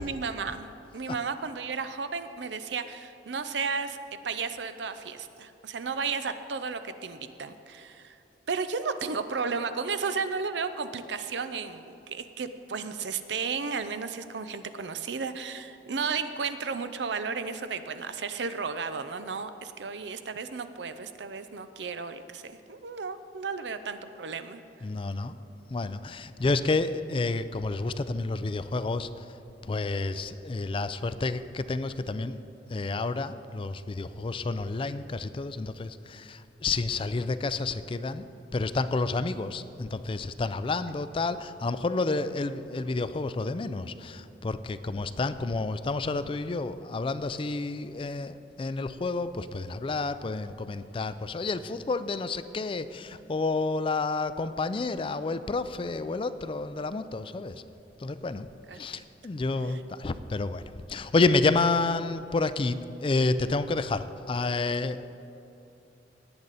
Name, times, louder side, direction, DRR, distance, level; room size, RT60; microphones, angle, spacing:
voice 1, 0.0-4.0 4.2-8.2 8.5-24.6 58.7-59.0 59.7-59.8, right 5 dB, 80° right, 10 dB, 0.6 m, -33 dB
voice 2, 24.8-25.4 25.7-29.3 29.7-32.4 32.7-38.3 38.5-57.6 58.0-58.5 58.7-65.1, left 3 dB, 30° left, 13 dB, 0.4 m, -30 dB
17.0 x 8.9 x 4.1 m, 2.8 s
head